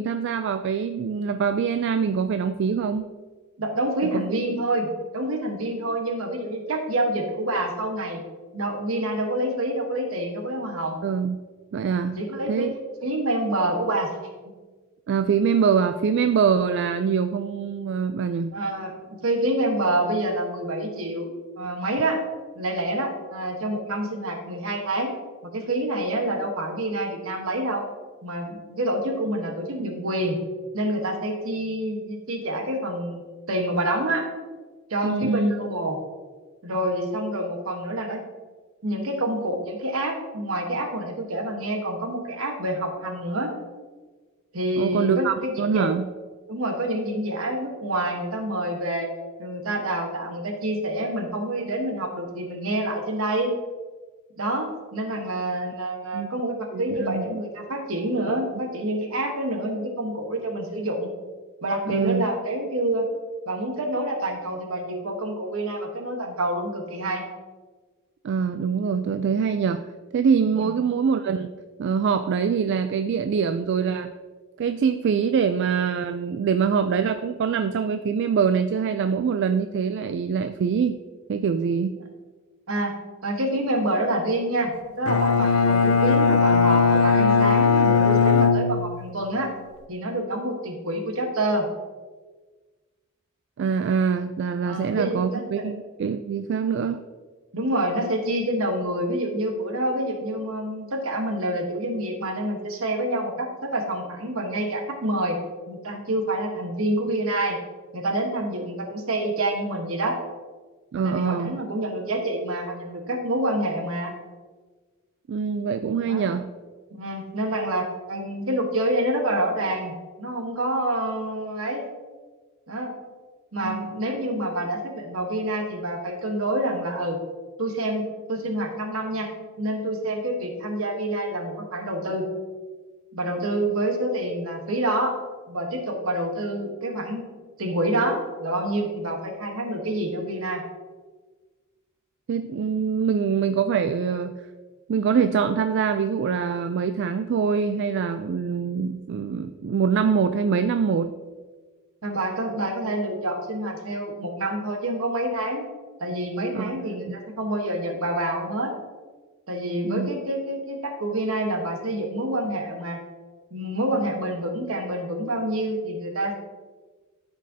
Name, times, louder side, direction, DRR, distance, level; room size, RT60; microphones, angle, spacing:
voice 1, 0.0-3.1 4.0-4.2 11.0-11.4 11.7-12.2 12.5-12.7 15.1-18.5 35.0-35.5 44.8-46.1 56.1-56.3 56.7-57.4 61.9-62.2 68.2-69.8 70.1-71.5 71.8-74.1 74.6-81.0 81.3-82.0 93.6-97.0 110.9-111.6 115.3-116.5 123.6-123.9 142.3-144.3 144.9-151.1 156.5-157.2 159.8-160.1, right 6 dB, 60° right, 9 dB, 0.3 m, -24 dB
voice 2, 3.6-8.2 8.5-11.0 12.2-12.7 13.0-14.2 18.5-21.3 21.6-22.2 22.5-25.1 25.4-27.8 28.2-30.4 30.7-33.2 33.5-34.3 34.9-36.0 36.6-38.2 38.8-43.5 44.5-45.9 46.5-49.1 49.4-53.5 54.4-61.1 61.6-63.1 63.5-67.2 70.6-70.7 82.7-89.5 89.9-91.7 94.6-95.7 97.5-105.4 105.7-107.6 107.9-110.2 111.0-114.1 116.1-116.3 116.9-121.9 122.7-122.9 123.5-127.2 127.6-129.3 129.6-132.3 133.1-135.2 135.5-137.3 137.6-140.6 152.0-155.7 156.0-158.7 159.5-163.0 163.5-166.4, right 1 dB, 75° right, 3 dB, 1.3 m, -27 dB
Bowed string instrument, 85.1-89.3, left 5 dB, 85° left, 0.5 m, -19 dB
13.0 x 5.2 x 2.8 m, 1.4 s
head